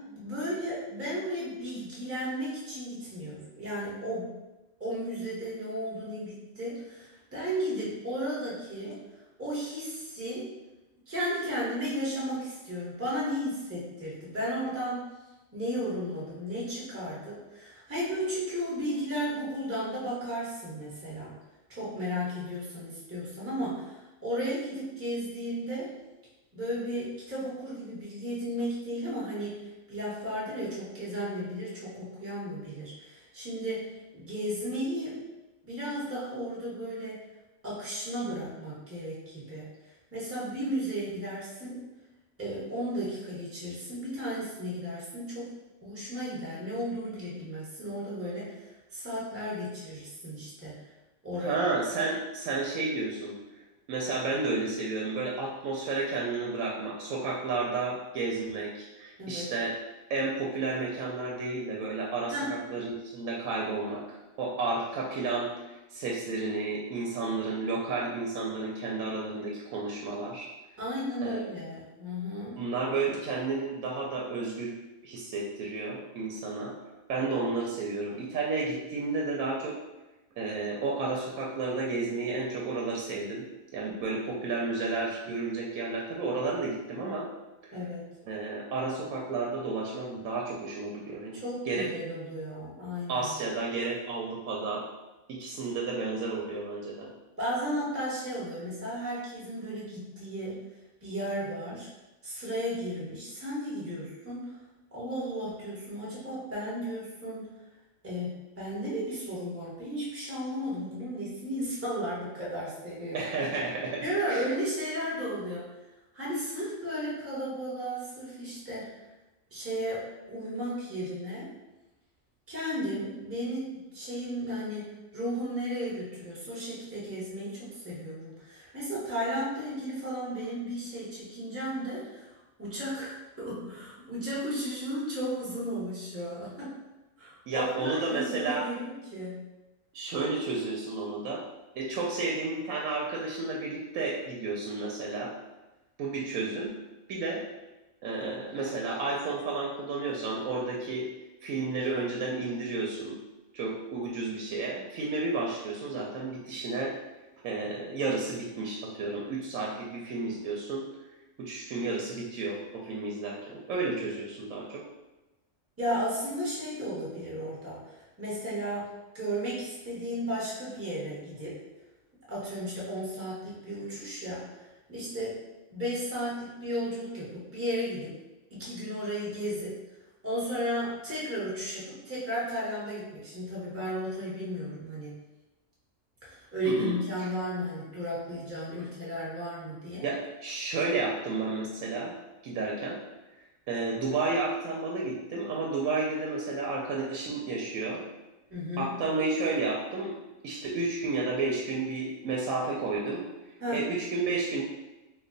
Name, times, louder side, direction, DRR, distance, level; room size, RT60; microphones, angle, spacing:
voice 1, 0.0-4.3 4.8-9.0 9.4-10.5 11.1-15.0 15.5-21.4 21.7-25.9 26.5-33.9 34.1-35.2 35.6-37.2 37.6-39.7 40.1-41.8 42.4-45.4 45.8-50.8 51.2-51.7 59.2-59.5 62.3-62.5 70.8-72.6 87.7-88.0 91.3-93.4 97.4-100.6 101.0-101.9 102.2-104.6 104.9-107.5 108.0-113.2 114.0-115.7 116.1-118.9 119.5-121.5 122.5-132.3 132.6-136.7 137.2-139.4 165.8-171.6 172.3-175.4 175.7-178.2 178.5-179.7 180.2-185.1 186.2-190.1 198.5-198.9 203.6-203.9, equal, 10° right, -7 dB, 0.9 m, -34 dB
voice 2, 51.4-53.4 53.9-59.7 60.1-65.5 65.9-70.5 71.2-71.5 72.6-74.7 75.0-76.7 77.1-79.7 80.4-83.5 83.7-87.3 87.6-87.7 88.3-91.9 93.1-94.8 95.3-97.1 113.1-114.5 137.5-138.7 139.9-141.4 141.8-145.3 146.0-146.7 147.1-147.4 148.0-151.1 151.4-153.2 153.5-156.9 157.4-160.9 161.4-164.8 186.6-187.0 190.0-192.1 192.4-193.0 193.7-198.0 198.8-200.2 200.4-203.2 203.7-204.6, right 3 dB, 80° right, -2 dB, 1.0 m, -32 dB
3.1 x 2.2 x 3.8 m, 1.0 s
omnidirectional pair, 1.4 m